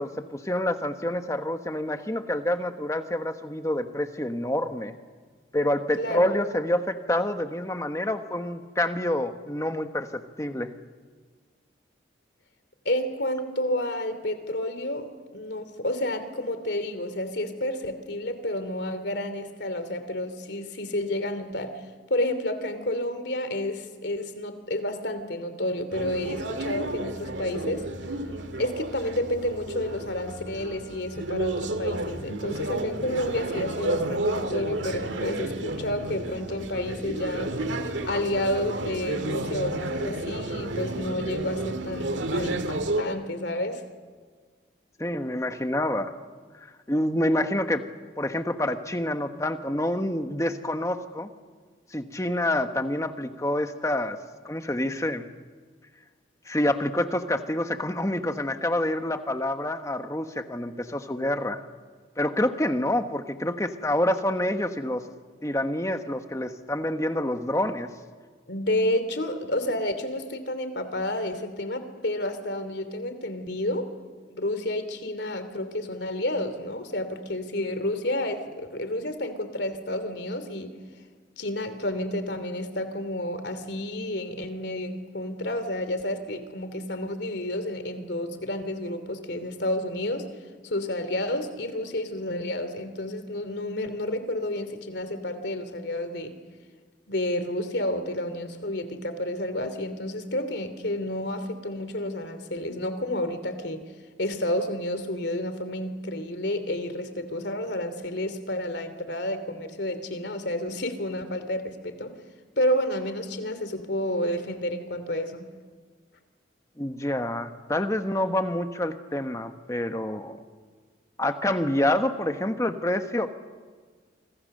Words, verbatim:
se pusieron las sanciones a Rusia, me imagino que al gas natural se habrá subido de precio enorme, pero al petróleo se vio afectado de misma manera o fue un cambio no muy perceptible. En cuanto al petróleo, no, o sea, como te digo, o sea, sí es perceptible, pero no a gran escala, o sea, pero sí, sí se llega a notar. Por ejemplo, acá en Colombia es, es, no, es bastante notorio, pero he escuchado que en esos países es que también depende mucho de los aranceles y eso para los países. Entonces acá en Colombia sí ha sido bastante notorio, pero pues he escuchado que de pronto en países ya aliados de Rusia o cosas así, pues no llegó a ser tan importante, ¿sabes? Sí, me imaginaba. Me imagino que, por ejemplo, para China no tanto. No desconozco si China también aplicó estas, ¿cómo se dice? Si aplicó estos castigos económicos, se me acaba de ir la palabra, a Rusia cuando empezó su guerra. Pero creo que no, porque creo que ahora son ellos y los iraníes los que les están vendiendo los drones. De hecho, o sea, de hecho no estoy tan empapada de ese tema, pero hasta donde yo tengo entendido, Rusia y China creo que son aliados, ¿no? O sea, porque si Rusia, es, Rusia está en contra de Estados Unidos y China actualmente también está como así en, en medio en contra, o sea, ya sabes que como que estamos divididos en, en dos grandes grupos, que es Estados Unidos, sus aliados, y Rusia y sus aliados. Entonces no, no, me, no recuerdo bien si China hace parte de los aliados de, de Rusia o de la Unión Soviética, pero es algo así. Entonces creo que, que no afectó mucho los aranceles, no como ahorita que Estados Unidos subió de una forma increíble e irrespetuosa los aranceles para la entrada de comercio de China, o sea, eso sí fue una falta de respeto, pero bueno, al menos China se supo defender en cuanto a eso. Ya, tal vez no va mucho al tema, pero ¿ha cambiado, por ejemplo, el precio?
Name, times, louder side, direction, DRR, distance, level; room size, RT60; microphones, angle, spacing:
voice 1, 0.0-5.0 5.5-10.7 45.0-46.2 46.6-47.8 48.2-51.3 51.9-54.2 54.4-55.3 56.5-61.6 62.2-65.0 65.4-67.9 116.8-120.4 121.2-123.3, left 1 dB, 15° left, 7 dB, 1.3 m, -27 dB
voice 2, 6.0-6.4 12.8-15.1 15.3-27.9 28.6-37.5 38.0-43.8 68.5-73.9 74.3-80.7 81.4-90.2 90.6-96.4 97.1-103.8 104.2-112.1 112.6-115.5, left 1 dB, 70° left, 10 dB, 2.8 m, -30 dB
sound 1, 25.9-43.0, right 2 dB, 85° right, 1.9 m, -31 dB
28.0 x 25.5 x 6.7 m, 1.5 s
head